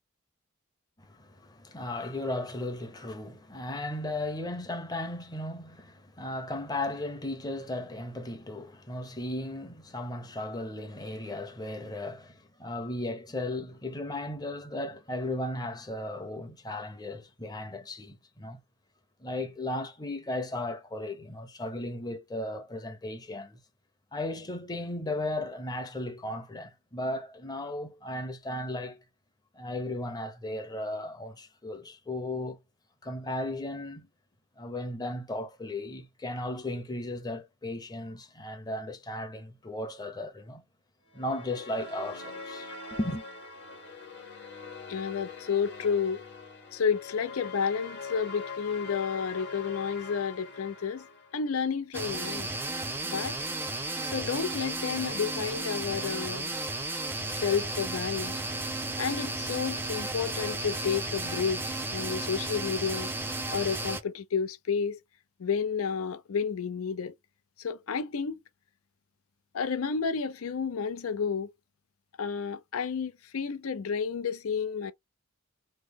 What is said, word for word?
Uh, you're absolutely true. And uh, even sometimes, you know, uh, comparison teaches that empathy too. You know, seeing someone struggle in areas where uh, uh, we excel, it reminds us that everyone has uh, own challenges behind that scenes. You know, like last week, I saw a colleague, you know, struggling with uh, presentations. I used to think they were naturally confident, but now I understand like everyone has their uh, own struggles. So comparison, uh, when done thoughtfully, can also increases that patience and understanding towards other. You know, not just like ourselves. Yeah, that's so true. So it's like a balance uh, between the recognize uh, differences and learning from them. But so don't let them define our uh, self value. And it's so important to take a break from the social media or a competitive space when uh, when we need it. So I think I remember a few months ago, uh, I felt drained seeing my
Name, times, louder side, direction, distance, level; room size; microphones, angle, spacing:
voice 1, 1.0-18.6 19.2-23.6 24.1-29.0 29.5-32.6 33.0-34.1 34.6-40.6 41.1-43.2, left 1 dB, 20° left, 0.7 m, -36 dB
sound 1, 41.1-51.5, left 4 dB, 55° left, 1.1 m, -43 dB
voice 2, 44.9-46.2 46.7-51.1 51.3-52.5 53.0-53.4 54.0-56.5 57.3-58.3 59.0-63.1 63.5-65.0 65.4-67.1 67.6-68.4 69.5-71.5 72.2-74.9, left 6 dB, 80° left, 0.5 m, -31 dB
sound 2, 51.9-64.0, right 2 dB, 10° right, 0.4 m, -34 dB
3.1 x 2.0 x 3.6 m
head